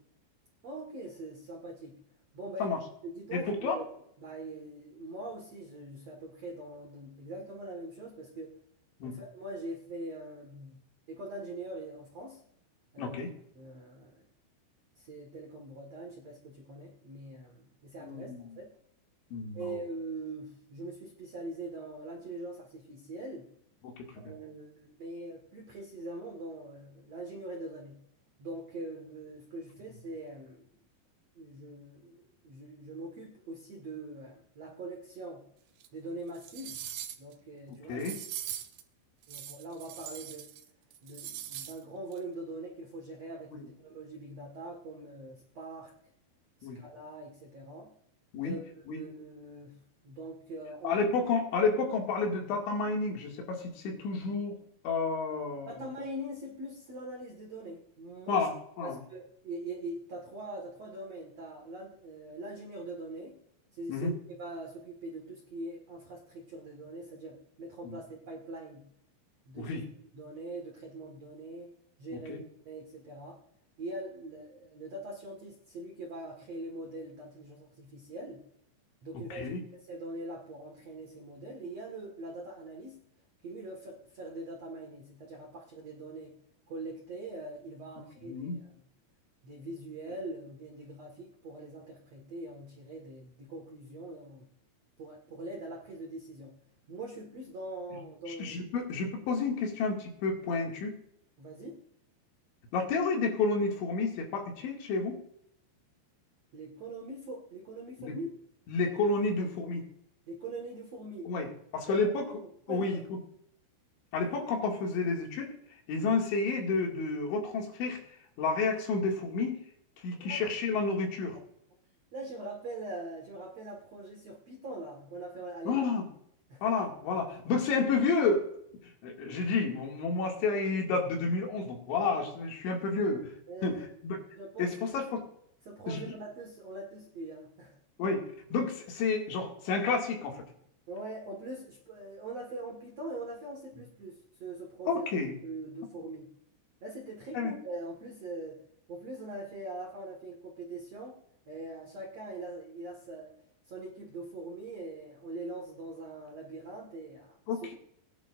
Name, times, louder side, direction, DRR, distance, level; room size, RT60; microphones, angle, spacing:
voice 1, 0.6-2.0 2.3-2.7 3.0-3.8 4.2-8.6 9.0-10.8 11.1-12.4 12.9-13.2 13.5-14.3 15.0-18.3 18.6-18.7 19.5-23.5 24.2-28.0 28.4-30.7 31.3-35.5 35.9-36.8 37.2-38.1 39.3-40.5 41.0-45.9 46.7-47.9 48.4-51.0 55.7-58.5 58.8-63.4 63.7-68.9 69.5-69.8 70.1-71.7 72.0-73.4 73.8-78.4 79.0-83.0 83.4-86.4 86.7-88.8 89.4-94.4 95.0-96.5 96.9-98.6 101.4-101.8 106.5-108.3 110.3-111.3 111.9-112.1 112.4-113.0 120.2-120.4 122.1-125.9 126.5-126.6 133.5-133.8 134.1-135.0 135.7-137.8 140.9-145.1 145.4-146.3 146.8-148.6 148.9-151.2 151.5-153.4 153.7-157.4 157.6-157.7, right 2 dB, 55° right, -1 dB, 1.9 m, -42 dB
voice 2, 3.3-3.8 9.0-9.2 13.0-13.3 18.0-18.4 19.3-19.8 23.8-24.1 37.7-38.1 46.6-46.8 48.3-48.6 48.9-49.0 50.8-54.5 54.8-55.7 58.3-59.0 63.9-64.1 67.8-68.0 69.6-69.8 72.1-72.4 79.3-79.6 88.3-88.6 98.3-100.9 102.7-105.2 108.0-108.1 108.7-109.8 111.3-111.5 111.7-112.3 112.7-113.2 114.1-115.5 115.9-118.0 118.4-119.6 120.0-121.4 125.7-126.1 126.6-128.5 129.0-133.3 133.6-133.7 134.0-134.2 134.6-135.2 135.9-136.0 138.0-138.2 138.5-140.4 144.9-145.3 147.3-147.5 157.5-157.7, left 4 dB, 80° left, 1 dB, 4.6 m, -30 dB
sound 1, 35.8-35.9 36.4-37.3 38.0-38.8 39.2-40.6 40.9-41.8 42.1-42.2, right 11 dB, 85° right, 2.0 m, -41 dB
21.5 x 11.0 x 2.5 m, 0.71 s
omnidirectional pair, 5.3 m